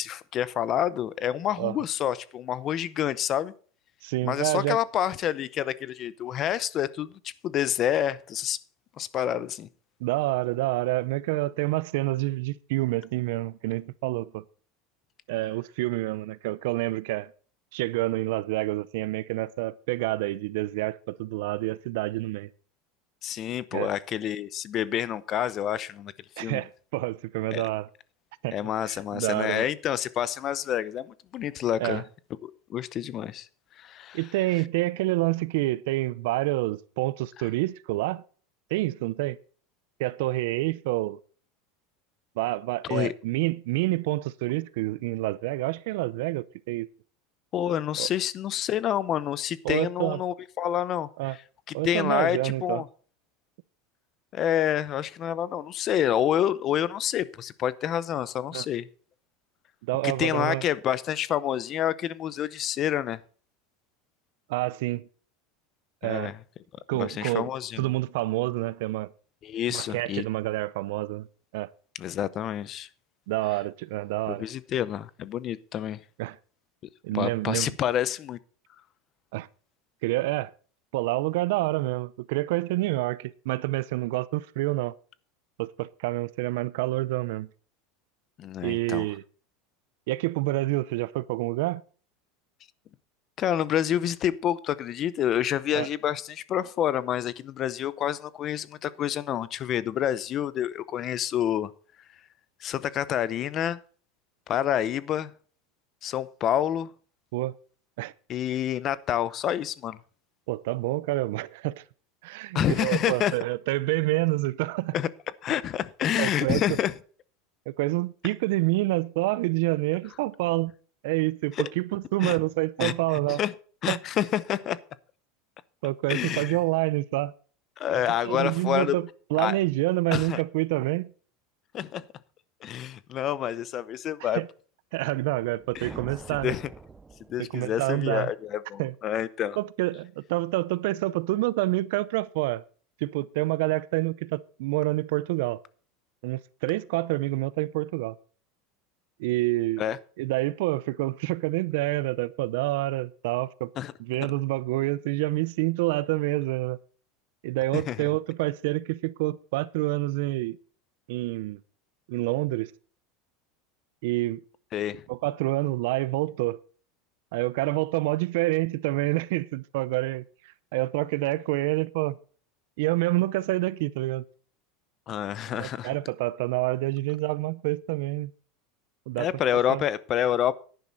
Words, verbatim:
que é falado é uma rua ah. só, tipo, uma rua gigante, sabe? Sim, Mas é, é só já... aquela parte ali que é daquele jeito. O resto é tudo, tipo, deserto, essas, essas paradas assim. Da hora, da hora. Meio que eu tenho umas cenas de, de filme, assim mesmo, que nem tu falou, pô. É, os filmes mesmo, né? Que eu, que eu lembro que é chegando em Las Vegas, assim, é meio que nessa pegada aí de deserto pra todo lado e a cidade no meio. Sim, pô, é. aquele Se Beber Não Case, eu acho, o nome daquele filme. É, pô, esse filme é, é da hora. É massa, é massa, né? É, então, se passa em Las Vegas. É muito bonito lá, cara. É. Eu gostei demais. E tem, tem aquele lance que tem vários pontos turísticos lá? Tem isso, não tem? Tem a Torre Eiffel, va, va, Torre... É, mini, mini pontos turísticos em Las Vegas. Acho que é em Las Vegas que tem isso. Pô, eu não sei se não sei não, mano. Se Pô, tem, eu não, não ouvi falar, não. Ah, o que tem lá é tipo. Então. É, eu acho que não é lá, não. Não sei. Ou eu, ou eu não sei, pô. Você pode ter razão, eu só não ah. sei. Dá, o que tem lá, que é bastante famosinho, é aquele museu de cera, né? Ah, sim. É, é com, bastante com famosinho. Todo mundo famoso, né? Tem uma Isso, maquete e... de uma galera famosa. Né? É. Exatamente. Da hora, é, da hora. Eu visitei lá, é bonito também. pa, lembro, pa, se parece muito. Queria, é, pô, lá é um lugar da hora mesmo. Eu queria conhecer New York, mas também assim, eu não gosto do frio, não. Se fosse pra ficar mesmo, seria mais no calorzão mesmo. É, e... Então. E aqui pro Brasil, você já foi pra algum lugar? Cara, no Brasil eu visitei pouco, tu acredita? Eu já viajei é. bastante pra fora, mas aqui no Brasil eu quase não conheço muita coisa, não. Deixa eu ver, do Brasil eu conheço Santa Catarina, Paraíba, São Paulo Pô. e Natal. Só isso, mano. Pô, tá bom, caramba. Eu tenho bem menos, então. Eu conheço, eu conheço um pico de Minas, só Rio de Janeiro e São Paulo. É isso, um pouquinho por sul, mano, não sai de São Paulo, não. Só conheço só de online, só. É, agora fora do... planejando, mas nunca fui também. Não, mas dessa vez você vai. Não, agora pode ter que começar. Se, né? de... Se Deus quiser, você viaja, é bom. Ah, então. Não, porque eu tô, tô, tô pensando, pra todos meus amigos caiu pra fora. Tipo, tem uma galera que tá, indo, que tá morando em Portugal. Uns três, quatro amigos meus tá em Portugal. E, é? e daí, pô, eu fico trocando ideia, né? Daí, pô, da hora tal, fica vendo os bagulhos assim, já me sinto lá também, né? E daí outro, tem outro parceiro que ficou quatro anos em, em, em Londres e Ei. ficou quatro anos lá e voltou. Aí o cara voltou mal diferente também, né? Tipo, agora, aí eu troco ideia com ele, pô, e eu mesmo nunca saí daqui, tá ligado? Ah. Cara, tá, tá na hora de agilizar alguma coisa também, né? Dá é, pra, pra Europa, pra Europa,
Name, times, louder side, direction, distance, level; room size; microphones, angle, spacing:
voice 1, 0.0-3.5 4.2-8.6 9.0-9.7 23.2-26.6 27.5-27.7 28.5-32.0 32.4-33.5 33.8-34.2 37.4-37.5 42.9-43.1 47.5-51.4 51.7-52.9 54.3-58.9 60.0-63.2 66.0-66.3 66.9-67.9 69.4-70.2 72.0-72.9 74.3-76.0 77.1-78.4 88.4-89.1 93.4-101.7 102.6-103.8 104.5-105.3 106.0-106.9 108.3-110.0 112.5-113.3 114.9-115.1 115.4-116.9 122.2-122.4 122.8-122.9 123.3-123.5 123.8-124.8 126.1-126.6 127.8-128.9 129.4-129.6 130.1-130.4 131.7-132.0 132.6-134.4 135.7-136.0 136.3-136.7 137.3-139.6 149.8-150.0 153.8-153.9 157.7-158.1 164.7-165.0 175.1-175.9 179.2-180.6, left 10 dB, 30° left, 0.7 m, -28 dB
voice 2, 4.0-4.8 10.0-14.4 15.3-17.3 17.7-22.5 23.7-23.9 26.4-27.9 28.4-28.6 28.9-29.7 31.8-32.0 34.1-38.2 38.7-39.4 40.0-41.2 42.4-46.9 48.0-48.1 49.6-50.2 51.2-51.4 51.7-52.8 58.5-58.6 59.8-60.6 64.5-65.0 66.0-66.3 66.9-67.5 67.8-69.1 69.7-71.3 71.5-71.7 73.3-74.4 76.2-76.4 77.0-77.7 79.3-79.5 80.0-80.5 80.9-84.9 85.6-87.5 88.6-89.2 90.1-91.8 95.7-95.9 107.3-107.6 108.0-108.1 110.5-111.8 112.2-115.0 116.2-116.6 117.7-120.7 121.0-123.4 123.9-124.0 125.8-127.3 128.2-131.1 134.3-134.5 134.9-136.5 137.4-138.3 138.8-138.9 139.6-142.6 143.0-145.6 146.2-148.2 149.2-149.8 150.2-153.7 154.0-156.8 157.4-160.6 161.1-161.6 162.1-162.7 164.0-164.4 165.1-166.6 167.3-170.2 170.7-172.2 172.8-174.2 175.5-178.3 179.1-179.3 179.7-179.8, right 19 dB, 65° right, 0.6 m, -27 dB
sound 1, 135.5-137.9, right 4 dB, 10° right, 0.4 m, -45 dB
10.5 x 10.5 x 4.0 m
supercardioid pair, 170°, 0 cm